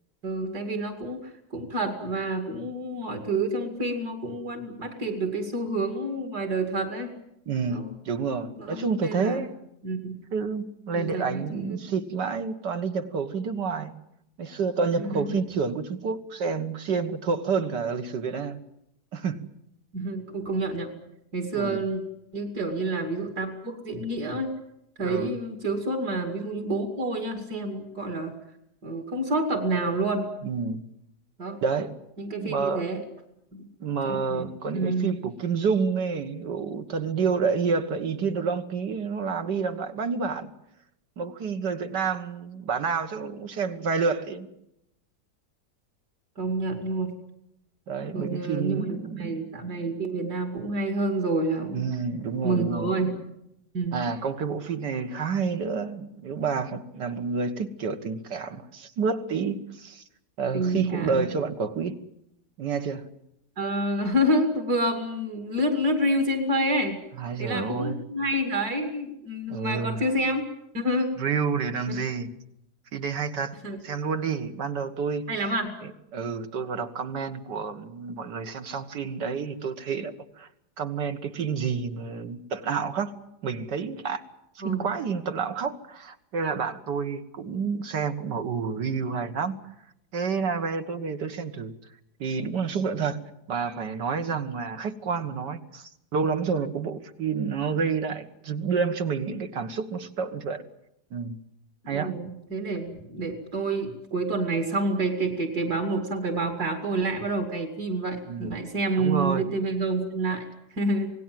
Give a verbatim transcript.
Ừ, tại vì nó cũng cũng thật, và cũng mọi thứ trong phim nó cũng vẫn bắt kịp được cái xu hướng ngoài đời thật ấy. Ừ, nó đúng rồi, nói nó chung tôi nên thấy là ừ, cứ lên điện mình ảnh chỉ xịt mãi toàn đi nhập khẩu phim nước ngoài. Ngày xưa toàn nhập khẩu phim trưởng của Trung Quốc xem xem thuộc hơn cả lịch sử Việt Nam. không công nhận nhỉ. Ngày xưa Ừ. những kiểu như là ví dụ Tam Quốc diễn nghĩa ấy, Ừ. thấy chiếu suốt mà ví dụ như bố tôi nhá xem gọi là ừ, không sót tập nào luôn. Ừ. Đó, Đấy, những cái phim như mà thế. mà Xong có những cái phim của Kim Dung này, ví dụ Thần Điêu Đại Hiệp là Ỷ Thiên Đồ Long Ký, nó làm đi làm lại bao nhiêu bản mà có khi người Việt Nam bản nào chắc cũng xem vài lượt ấy. công nhận luôn. Đấy mấy Rồi, cái ờ, nhưng mà phim. dạo này dạo này phim Việt Nam cũng hay hơn rồi là Ừ, đúng rồi, mừng đúng rồi. rồi. Ừ. À có cái bộ phim này khá hay nữa, nếu bà mà là một người thích kiểu tình cảm sức mướt tí, ờ, Tình khi cuộc đời cho cảm. bạn quả quýt, nghe chưa? Ờ, vừa lướt lướt reel trên Face ấy, Ai thế rồi là ôi. cũng hay đấy. Ừ, mà còn chưa Ừ, xem. review để làm gì, phim đây hay thật, xem luôn đi. Ban đầu tôi, Hay lắm à? ừ tôi vào đọc comment của mọi người xem xong phim đấy thì tôi thấy là có comment cái phim gì mà tập nào cũng khóc. Mình thấy lạ, phim Ừ. quái gì mà tập nào cũng khóc. Thế là bạn tôi cũng xem cũng bảo ừ review hay lắm. Thế là về tôi về tôi xem thử thì đúng là xúc động thật. Bà phải nói rằng là khách quan mà nói, lâu lắm rồi có bộ phim nó gây lại đưa em cho mình những cái cảm xúc nó xúc động như vậy. Ừ. Hay lắm. Ừ. Thế để để tôi cuối tuần này xong cái cái cái cái báo mục, xong cái báo cáo tôi lại bắt đầu cày phim vậy, Ừ. lại xem Đúng rồi. vê tê vê Go xem lại.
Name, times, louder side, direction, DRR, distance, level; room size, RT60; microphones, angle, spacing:
voice 1, 0.2-7.1 7.7-7.9 8.6-9.4 9.8-10.2 10.9-11.8 15.0-15.4 19.9-20.9 21.3-22.0 22.3-24.5 25.0-28.3 28.8-30.3 31.4-31.6 32.2-33.0 33.5-33.6 34.0-35.1 46.4-47.1 48.1-51.9 52.4-53.2 53.7-54.0 60.5-61.3 63.6-67.0 67.4-70.4 70.7-71.1 71.9-72.0 73.6-73.8 75.3-75.7 84.6-84.9 101.8-110.4 110.8-111.1, right 1 dB, 65° right, 4 dB, 3.0 m, -28 dB
voice 2, 7.5-9.5 10.3-14.0 14.4-18.6 19.1-19.4 21.5-21.8 25.0-25.4 30.4-30.8 31.6-32.0 32.4-32.9 33.8-40.5 41.2-44.5 47.9-49.4 51.7-52.9 53.9-60.0 60.4-61.9 62.6-63.0 67.2-68.0 69.5-70.0 71.2-72.3 72.9-73.6 73.8-75.3 76.1-80.5 80.8-83.1 83.4-84.2 84.6-89.6 90.1-91.7 92.2-93.2 93.5-100.6 101.1-101.4 101.9-102.1 108.3-108.6 109.0-109.5, right 5 dB, 80° right, 8 dB, 2.1 m, -29 dB
27.5 x 18.5 x 7.7 m, 0.82 s
omnidirectional pair, 1.8 m